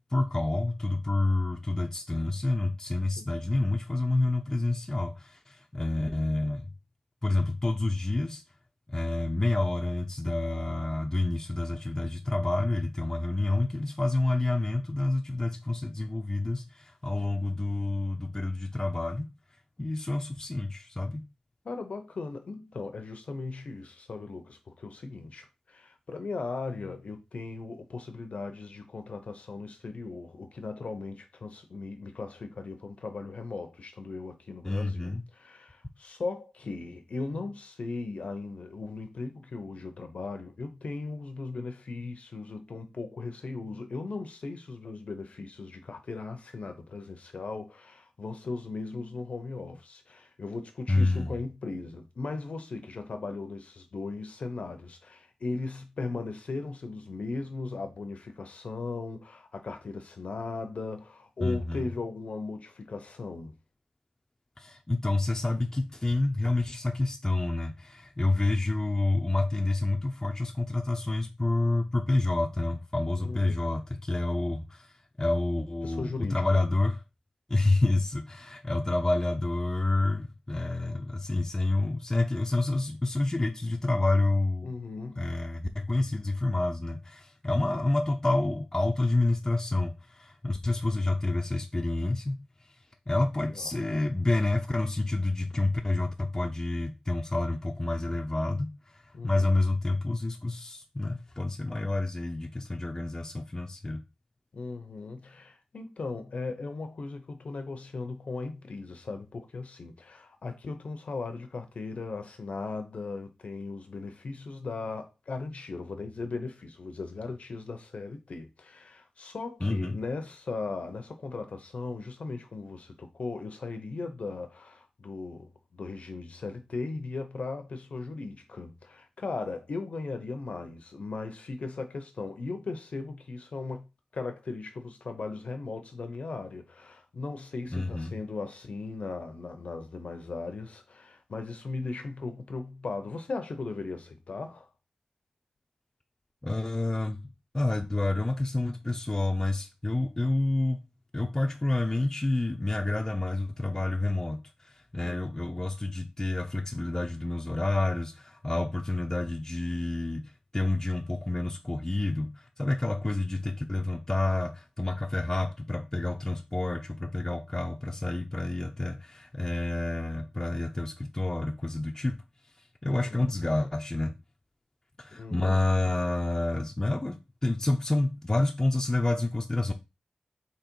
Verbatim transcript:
por call, tudo por tudo à distância, não sem necessidade nenhuma de fazer uma reunião presencial. É, por exemplo, todos os dias, é, meia hora antes da, do início das atividades de trabalho, ele tem uma reunião em que eles fazem um alinhamento das atividades que vão ser desenvolvidas ao longo do, do período de trabalho, e isso é o suficiente, sabe? Cara, bacana. Então, é justamente isso, sabe, Lucas? Porque é o seguinte, para minha área, eu tenho possibilidades de contratação no exterior, o que naturalmente trans- me, me classificaria para um trabalho remoto, estando eu aqui no Brasil. Uhum, Só que eu não sei ainda, o- no emprego que hoje eu trabalho, eu tenho os meus benefícios, eu estou um pouco receoso. Eu não sei se os meus benefícios de carteira assinada presencial vão ser os mesmos no home office. Eu vou discutir isso com a uhum. empresa. Mas você que já trabalhou nesses dois cenários, eles permaneceram sendo os mesmos, a bonificação, a carteira assinada, ou teve Uhum. alguma modificação? Então, você sabe que tem realmente essa questão, né? Eu vejo uma tendência muito forte às contratações por, por P J, né? O famoso Hum, P J, que é o, é pessoa o, o jurídica. trabalhador, isso, é o trabalhador, é, assim, sem, o, sem, aquele- sem os seus, os seus direitos de trabalho Uhum. é, reconhecidos e firmados, né? É uma, uma total auto-administração. Eu não sei se você já teve essa experiência. Ela pode Já. ser benéfica no sentido de que um P J pode ter um salário um pouco mais elevado, mas ao Uhum. mesmo tempo os riscos, né, podem ser maiores aí de questão de organização financeira. Uhum. Então, é, é uma coisa que eu estou negociando com a empresa, sabe? Porque assim, aqui eu tenho um salário de carteira assinada, eu tenho os benefícios da garantia, eu não vou nem dizer benefício, eu vou dizer as garantias da C L T. Só que Uhum, nessa, nessa contratação, justamente como você tocou, eu sairia da, do, do regime de C L T e iria para a pessoa jurídica. Cara, eu ganharia mais, mas fica essa questão. E eu percebo que isso é uma característica dos trabalhos remotos da minha área. Não sei se está uhum. sendo assim na, na- nas demais áreas, mas isso me deixa um pouco preocupado. Você acha que eu deveria aceitar? Ah, ah, Eduardo, é uma questão muito pessoal, mas eu, eu, eu particularmente me agrada mais o trabalho remoto, né? Eu, eu Uhum, gosto de ter a flexibilidade dos meus horários, a oportunidade de ter um dia um pouco menos corrido. Sabe aquela coisa de ter que levantar, tomar café rápido para pegar o transporte ou para pegar o carro para sair para ir até para ir até o escritório, coisa do tipo? Eu acho que é um uhum, desgaste, né? uhum. Mas, mas agora tem- são, são vários pontos a ser levados em consideração.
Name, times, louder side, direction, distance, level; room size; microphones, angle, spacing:
voice 1, 0.1-6.7 7.2-8.4 8.9-19.3 19.8-21.2 34.6-35.2 50.9-51.3 61.4-61.9 64.6-74.9 75.2-77.0 77.5-84.7 85.2-92.4 93.1-104.0 119.6-120.0 137.7-138.1 146.4-150.9 151.1-154.4 154.7-160.2 160.5-172.2 172.8-174.1 175.0-179.7, left 2 dB, 25° left, 0.6 m, -28 dB
voice 2, 21.6-63.5 73.2-73.6 75.8-76.4 84.6-85.3 93.6-93.7 99.1-99.6 104.5-133.9 134.1-144.7 155.0-155.7 172.8-173.3 175.2-175.6, left 3 dB, 75° left, 0.7 m, -38 dB
4.0 x 3.0 x 4.5 m
wide cardioid pair, 80°, 2 cm